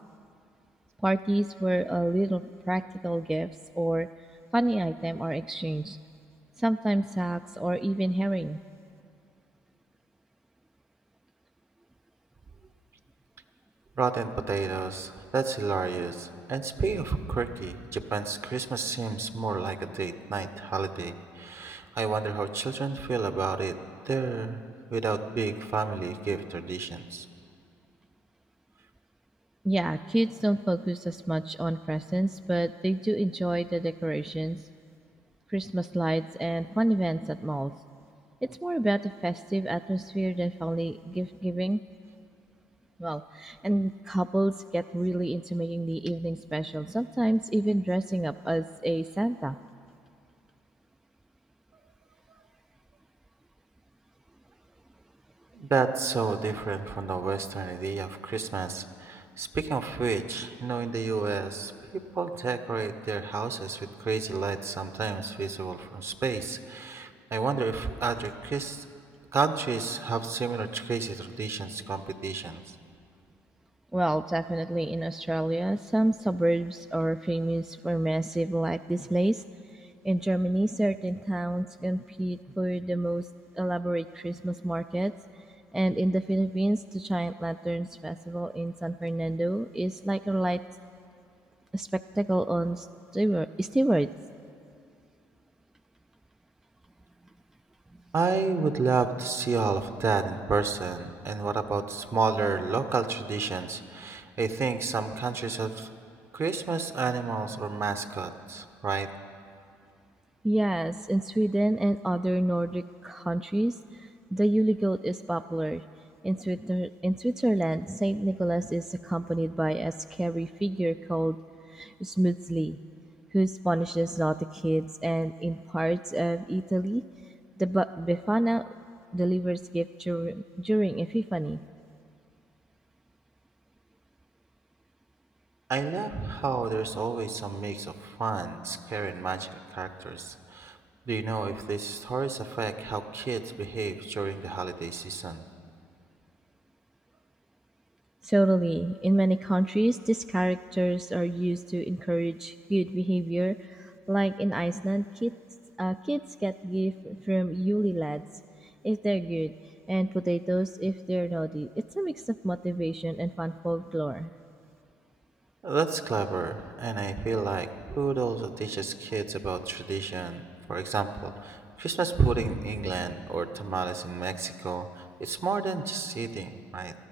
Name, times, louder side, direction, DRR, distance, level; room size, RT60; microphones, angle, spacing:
voice 1, 1.0-3.5 3.7-4.1 4.5-6.0 6.6-8.6 29.6-34.7 35.5-37.8 38.4-41.8 43.0-49.6 73.9-79.4 79.7-83.3 83.5-85.1 85.7-90.6 91.7-92.9 93.1-94.1 110.4-115.8 116.2-121.4 121.7-122.8 123.3-127.0 127.6-128.6 129.1-131.6 148.2-155.3 155.8-158.2 158.6-159.5 159.9-164.3, right 1 dB, 5° right, 10 dB, 0.3 m, -28 dB
voice 2, 13.9-23.7 24.0-24.6 24.9-27.3 55.5-68.8 69.3-72.8 98.1-105.9 106.3-109.1 135.7-140.8 141.1-145.5 165.6-170.4 170.7-176.9, right 4 dB, 40° right, 10 dB, 1.0 m, -30 dB
18.5 x 13.5 x 5.5 m, 2.5 s
supercardioid pair, 75°, 7 cm